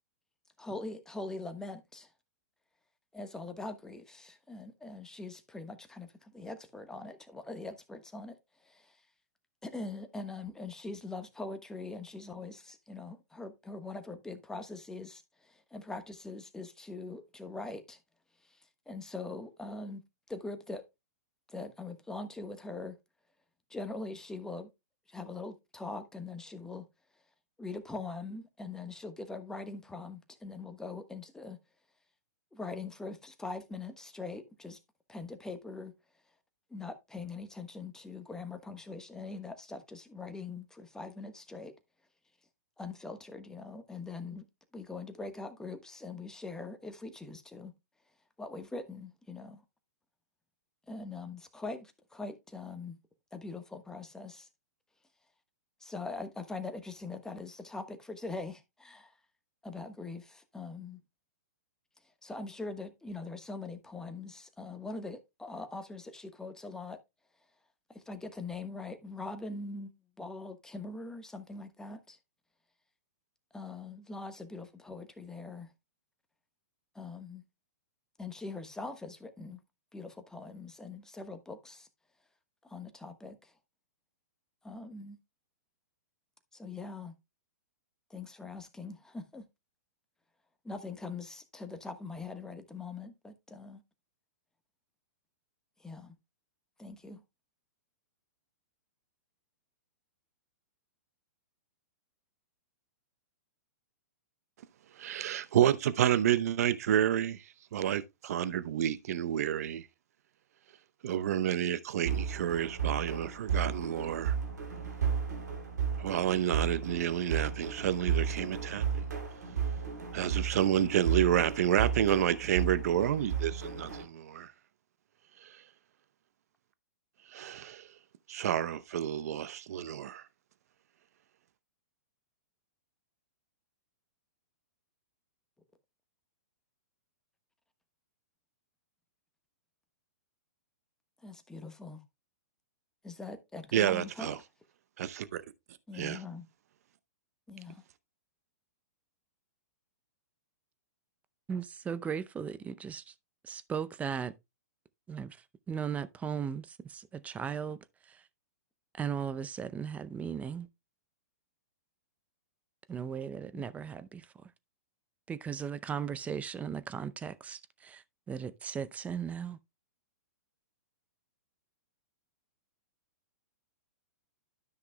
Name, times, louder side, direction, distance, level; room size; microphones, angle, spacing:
voice 1, 0.6-2.1 3.1-9.0 9.6-18.0 18.4-20.0 20.3-20.8 21.5-23.0 23.7-24.7 25.1-26.8 27.6-31.6 32.5-34.8 35.1-35.9 36.7-41.7 42.8-44.4 44.7-47.7 48.4-49.6 50.9-53.0 53.3-54.5 55.8-59.1 59.6-61.0 62.2-67.0 67.9-72.2 73.5-75.7 76.9-77.4 78.2-79.6 79.9-81.9 82.6-83.5 84.6-85.2 86.5-87.1 88.1-89.5 90.6-93.8 95.8-96.1 96.8-97.2 141.2-142.0 143.0-144.4 145.9-146.5 147.5-147.8 163.5-163.6, left 3 dB, 5° left, 1.2 m, -42 dB
voice 2, 105.0-109.9 111.0-114.4 116.0-119.0 120.1-124.5 125.4-125.6 127.3-127.9 128.3-130.2 143.7-144.4 145.0-145.4 145.9-146.2, right 10 dB, 65° right, 0.7 m, -29 dB
sound 1, 112.1-124.0, right 7 dB, 85° right, 2.8 m, -33 dB
voice 3, 151.5-153.1 153.4-154.3 155.1-158.2 158.9-160.7 162.9-164.5 165.3-169.6, right 7 dB, 15° right, 0.6 m, -37 dB
13.0 x 5.9 x 2.2 m
hypercardioid pair, 120°, 9 cm